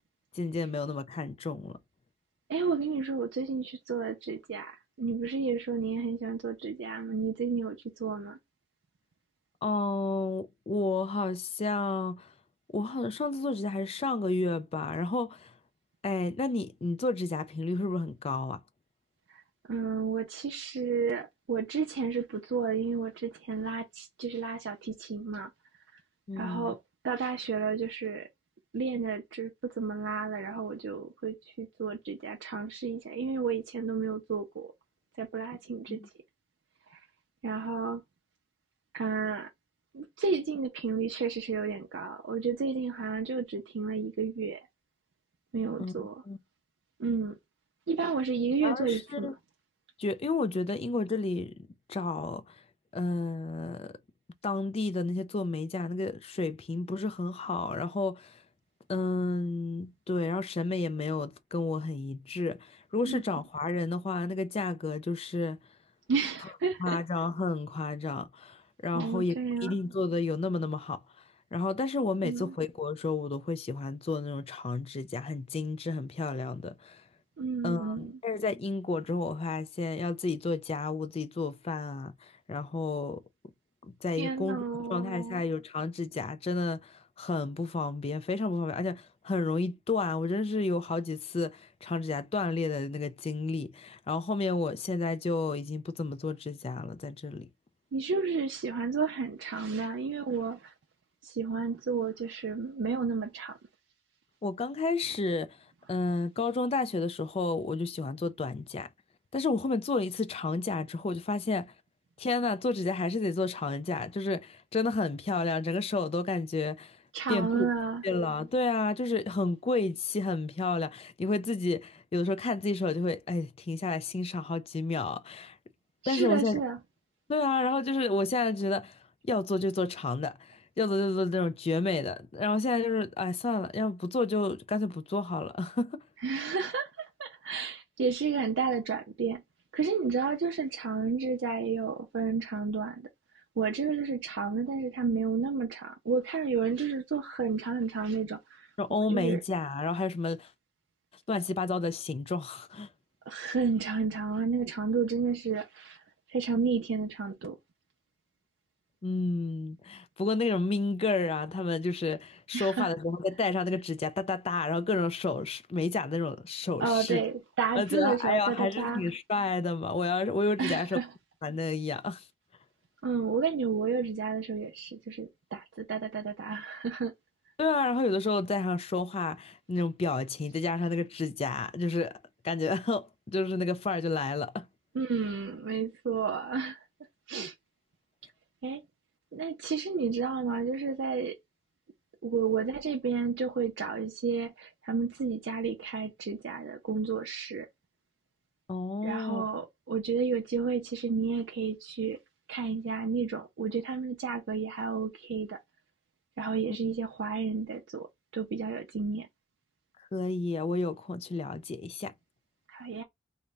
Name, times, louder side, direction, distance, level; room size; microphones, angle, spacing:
voice 1, 0.3-1.8 9.6-12.3 12.7-15.5 16.0-18.6 26.3-26.7 35.9-36.0 45.8-46.4 48.6-49.3 50.0-51.6 51.9-52.6 52.9-54.0 54.4-58.4 58.9-65.6 66.8-69.3 69.6-71.0 71.5-77.0 77.6-83.2 84.0-84.6 84.9-97.5 104.4-105.6 105.9-108.9 109.3-111.7 112.2-117.0 117.3-117.7 118.0-125.6 126.1-126.6 127.3-129.0 129.3-136.0 148.8-150.5 151.3-152.9 159.0-167.2 167.8-171.0 171.4-172.2 177.6-184.7 198.7-199.5 210.0-212.1, left 3 dB, 30° left, 0.3 m, -31 dB
voice 2, 2.5-8.4 19.3-19.4 19.7-25.5 26.4-26.8 27.0-28.3 28.7-34.7 35.2-36.0 36.9-37.0 37.4-38.0 38.9-39.5 39.9-44.6 45.5-46.2 47.0-47.4 47.9-49.3 63.0-63.2 66.1-67.0 68.9-69.7 72.2-72.5 77.4-78.2 84.2-85.4 97.9-100.7 101.2-103.6 117.1-118.0 126.0-126.8 136.2-139.4 139.7-143.1 143.6-148.7 149.1-149.4 153.3-156.0 156.3-157.6 162.5-162.9 166.8-169.0 170.6-171.1 173.0-177.1 184.9-186.8 187.3-187.5 188.6-188.8 189.3-191.4 192.2-197.7 199.0-202.2 202.5-205.6 206.4-209.3 212.7-213.0, right 5 dB, 75° right, 0.4 m, -31 dB
3.8 x 2.1 x 3.3 m
head